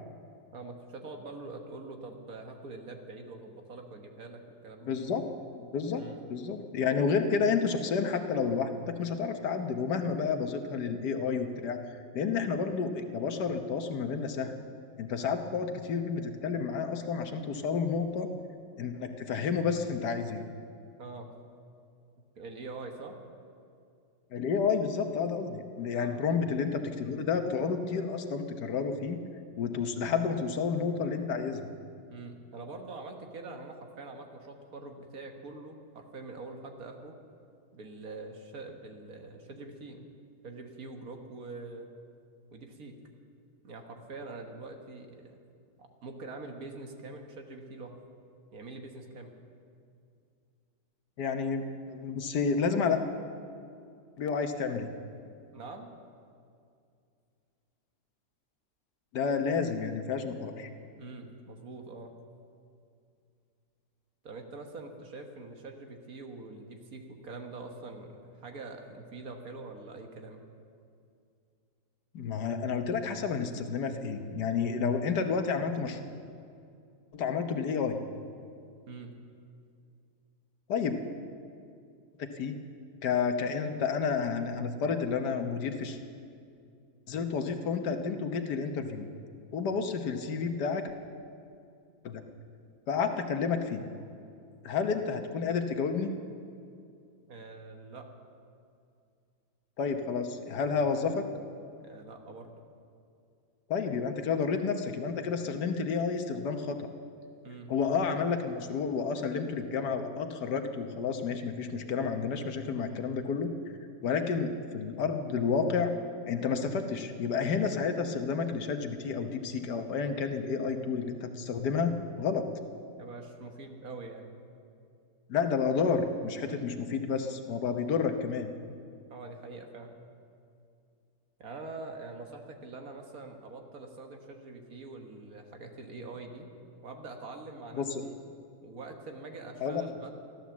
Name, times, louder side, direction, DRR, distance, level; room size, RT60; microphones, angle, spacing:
voice 1, 0.5-5.0 6.0-6.2 21.0-21.3 22.4-23.2 25.9-26.3 32.1-37.1 37.7-40.0 40.4-41.9 42.5-43.0 43.6-45.4 45.8-48.0 48.5-49.4 55.5-55.9 61.0-62.2 64.2-70.4 78.9-79.1 97.3-98.1 101.8-102.5 107.4-107.7 122.9-124.4 126.4-126.6 129.1-130.0 131.4-136.5 136.8-138.1 138.6-140.1, right 3 dB, 60° right, 3 dB, 1.8 m, -44 dB
voice 2, 4.8-5.2 5.6-11.8 12.1-14.5 15.0-18.3 18.8-20.4 24.3-29.2 29.6-31.7 51.2-53.0 54.2-54.9 59.1-60.7 72.1-76.0 77.1-78.0 80.7-81.0 82.2-82.6 83.0-86.0 87.1-89.1 89.5-90.9 92.0-92.2 92.9-93.8 94.6-96.1 99.8-101.3 103.7-106.9 107.7-113.5 114.0-115.9 116.3-122.5 125.3-128.5 137.7-138.0 139.6-139.8, left 5 dB, 85° left, 6 dB, 1.6 m, -30 dB
14.5 x 12.0 x 7.2 m, 2.4 s
omnidirectional pair, 1.7 m